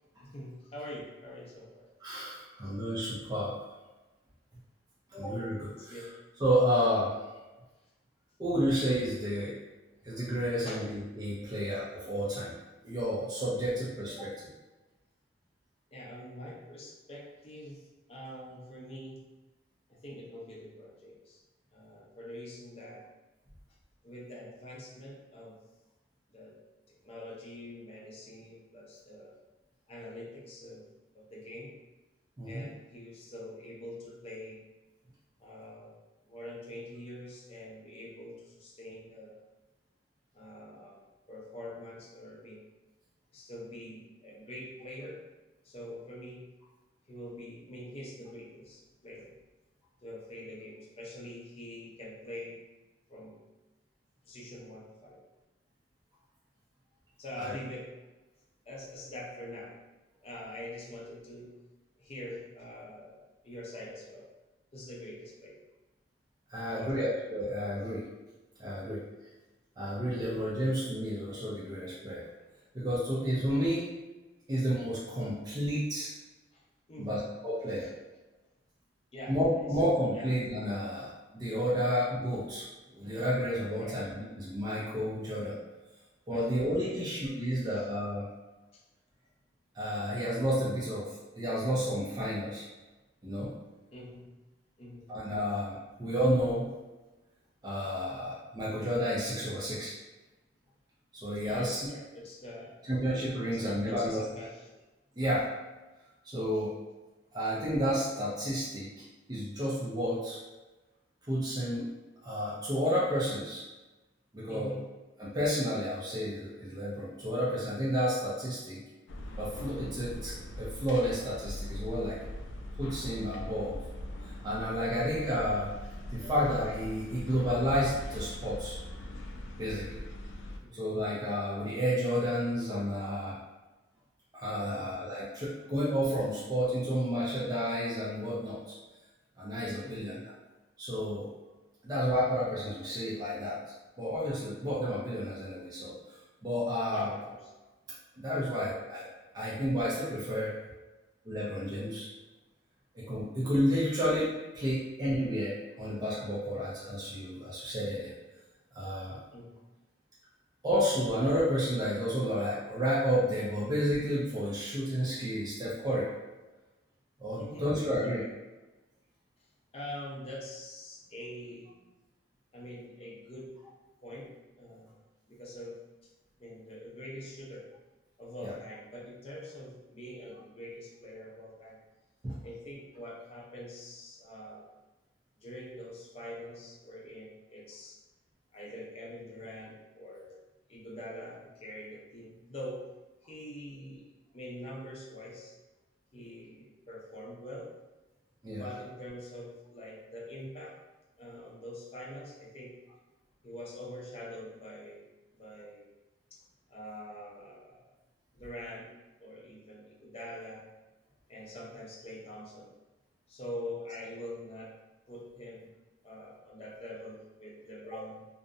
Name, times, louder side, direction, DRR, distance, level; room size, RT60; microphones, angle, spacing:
voice 1, 0.2-1.9 5.8-6.0 10.6-10.8 15.9-19.2 19.9-21.4 21.7-23.0 24.0-25.5 26.3-26.6 26.9-29.3 29.9-30.8 31.1-31.7 32.4-34.6 35.4-36.0 36.2-39.4 40.3-42.6 43.3-45.2 45.6-46.5 47.1-49.3 50.0-52.6 53.1-53.5 54.2-55.2 57.2-57.9 58.7-59.8 60.2-61.5 62.0-64.3 64.7-65.6 66.6-67.1 76.5-76.6 76.9-77.2 77.8-77.9 79.1-79.7 80.1-80.3 81.8-81.9 83.8-84.3 86.3-86.6 86.9-87.1 87.7-87.9 88.7-88.8 93.9-94.3 94.8-95.1 101.4-102.9 103.4-104.8 114.5-114.9 130.6-130.8 134.8-134.9 139.8-140.1 144.7-144.9 146.9-147.5 159.3-159.6 167.4-167.7 168.0-168.3 169.7-171.8 172.5-173.5 174.0-175.0 175.3-175.8 176.4-177.7 178.2-181.8 182.4-184.8 185.4-188.0 188.5-190.4 190.7-192.8 193.2-194.1 194.3-195.5 196.1-197.7 198.4-200.8 201.2-202.7 203.4-205.8 206.3-206.4 206.7-207.8 208.3-208.9 209.2-210.7 211.3-212.7 213.3-214.7 215.1-215.7 216.0-218.3, left 1 dB, 35° left, -4 dB, 0.6 m, -45 dB
voice 2, 2.0-3.5 5.1-6.0 6.4-7.1 8.4-9.6 10.0-12.6 12.8-14.5 32.4-32.6 57.4-57.5 66.5-68.1 68.6-69.0 69.8-72.2 72.7-73.9 74.5-76.1 77.0-77.9 79.3-82.6 82.9-85.6 86.3-88.3 89.7-92.6 93.2-93.5 95.1-96.7 97.6-99.9 101.1-101.8 102.9-104.2 105.2-105.5 106.2-106.7 107.3-110.4 111.3-111.9 112.2-113.6 114.3-114.7 115.2-118.8 119.4-122.2 122.8-123.8 124.4-125.7 126.1-128.8 129.6-130.0 130.7-133.4 134.3-138.7 139.4-140.3 140.8-141.3 141.8-143.6 144.0-145.9 146.4-147.1 148.2-149.0 149.3-150.5 151.3-152.1 152.9-158.1 158.7-159.2 160.6-166.1 167.2-168.2 178.4-178.5 182.2-182.4 198.4-198.6, equal, 20° right, -7 dB, 0.5 m, -31 dB
sound 1, 119.1-130.6, left 1 dB, 85° left, 0.3 m, -41 dB
2.7 x 2.1 x 2.4 m, 1.1 s
head